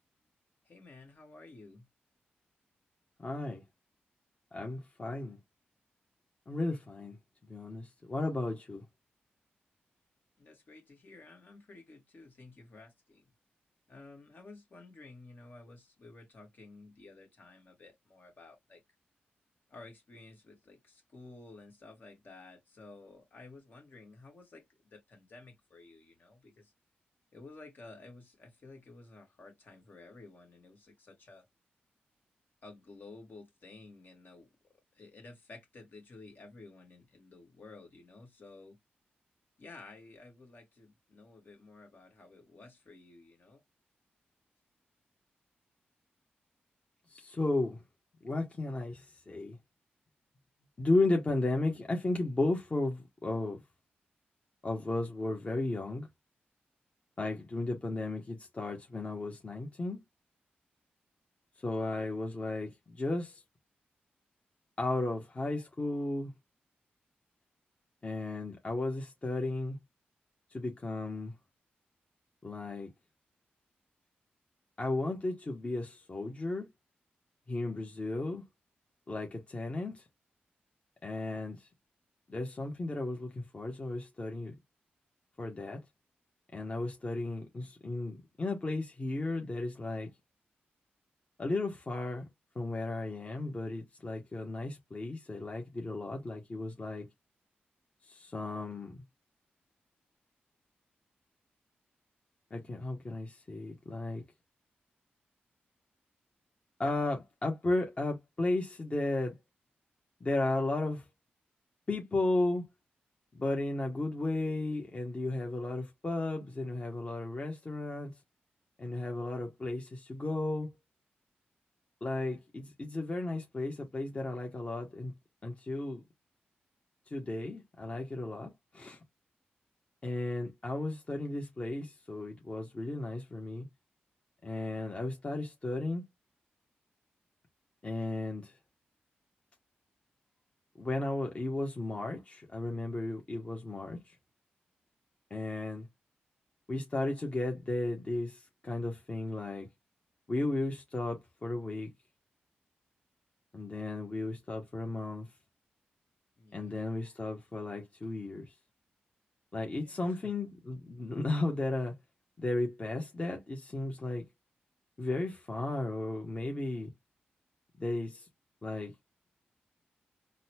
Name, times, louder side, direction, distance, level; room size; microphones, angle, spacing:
voice 1, 0.6-1.8 10.4-13.3 13.9-18.8 19.7-26.7 27.3-31.4 32.6-38.8 39.6-43.6 81.3-81.5 156.4-156.8 159.7-160.3, left 3 dB, 60° left, 1.7 m, -53 dB
voice 2, 3.2-3.6 4.5-5.4 6.5-7.2 7.5-8.8 47.1-47.8 48.2-49.6 50.8-53.6 54.6-56.1 57.2-60.0 61.6-63.4 64.8-66.3 68.0-69.8 70.5-71.3 72.4-72.9 74.8-76.7 77.5-78.4 79.1-80.0 81.0-81.7 82.3-84.5 85.4-85.8 86.5-90.1 91.4-92.2 92.5-97.1 98.0-99.0 102.5-104.2 106.8-109.4 110.2-111.0 111.9-112.7 113.3-118.1 118.8-120.7 122.0-125.1 125.4-126.0 127.1-129.0 130.0-133.7 134.4-136.0 137.8-138.6 140.8-144.1 145.3-145.9 146.7-149.7 150.3-151.9 153.5-155.3 156.5-158.4 159.5-161.9 162.4-164.2 165.0-166.9 167.8-168.3 168.6-168.9, left 2 dB, 35° left, 1.1 m, -34 dB
3.9 x 2.2 x 2.8 m
cardioid pair, 70°, 4 cm